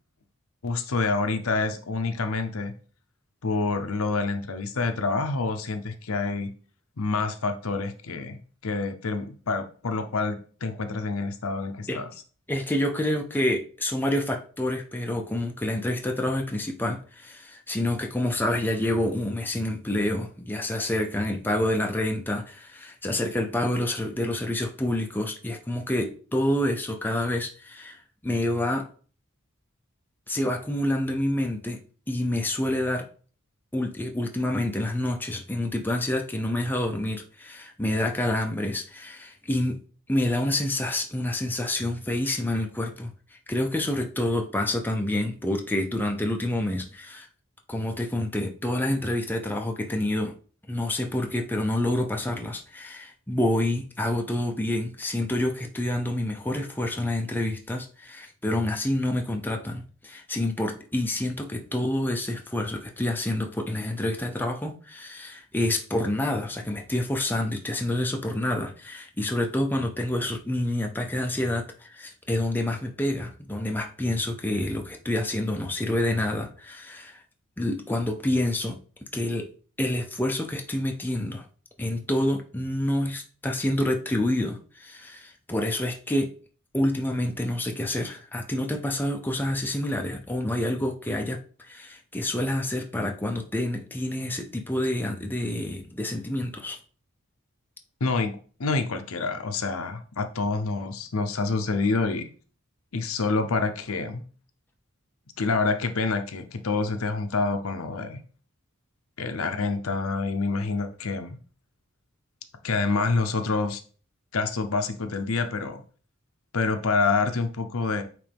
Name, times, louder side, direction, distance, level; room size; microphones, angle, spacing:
voice 1, 0.6-2.7 3.4-6.5 7.0-12.1 98.0-102.3 102.9-104.2 105.4-108.2 109.2-111.4 112.6-113.8 114.3-115.8 116.5-118.0, left 3 dB, 80° left, 0.8 m, -27 dB
voice 2, 12.5-28.9 30.3-31.8 32.1-33.1 33.7-39.8 40.1-43.1 43.5-47.3 47.7-50.3 50.7-77.2 77.6-78.8 79.1-79.5 79.8-81.4 81.8-86.3 86.7-96.8, left 1 dB, 10° left, 0.6 m, -28 dB
8.6 x 3.4 x 3.5 m
head